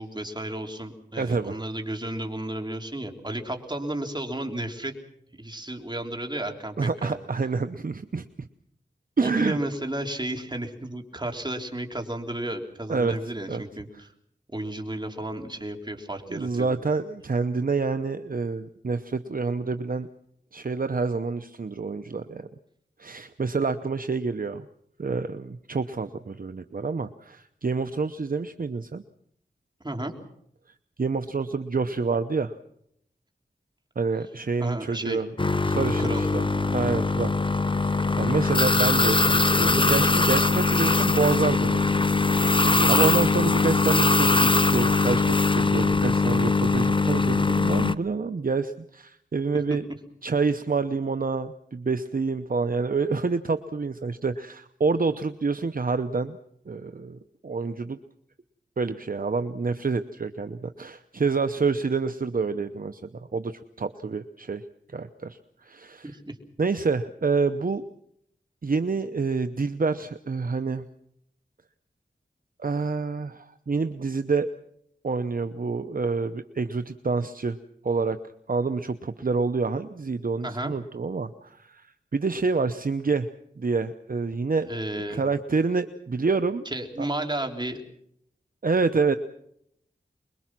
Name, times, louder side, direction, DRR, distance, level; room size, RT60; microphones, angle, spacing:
voice 1, 0.0-4.9 5.4-7.2 9.2-14.1 14.5-16.7 29.8-30.1 34.6-35.2 36.0-36.2 42.6-42.9 66.0-66.3 80.4-80.7 84.6-85.2 86.6-87.8, right 1 dB, 25° right, 3 dB, 3.4 m, -33 dB
voice 2, 1.2-1.6 6.8-8.2 9.2-9.6 12.9-13.2 13.5-13.6 16.3-20.1 20.5-22.5 23.0-24.7 25.0-29.0 31.0-32.5 34.0-35.3 35.6-36.4 36.7-37.3 37.7-41.9 42.9-49.8 50.2-56.4 56.7-58.0 58.8-63.0 63.3-64.6 64.9-66.2 66.6-67.8 68.6-70.8 72.6-74.5 75.0-77.6 77.8-78.2 78.5-83.3 83.6-84.7 85.1-86.6 88.6-89.2, right 4 dB, 50° right, 10 dB, 0.8 m, -27 dB
sound 1, 35.4-47.9, left 3 dB, 30° left, 0.8 m, -21 dB
24.5 x 22.0 x 6.0 m, 0.73 s
wide cardioid pair, 50°, 18 cm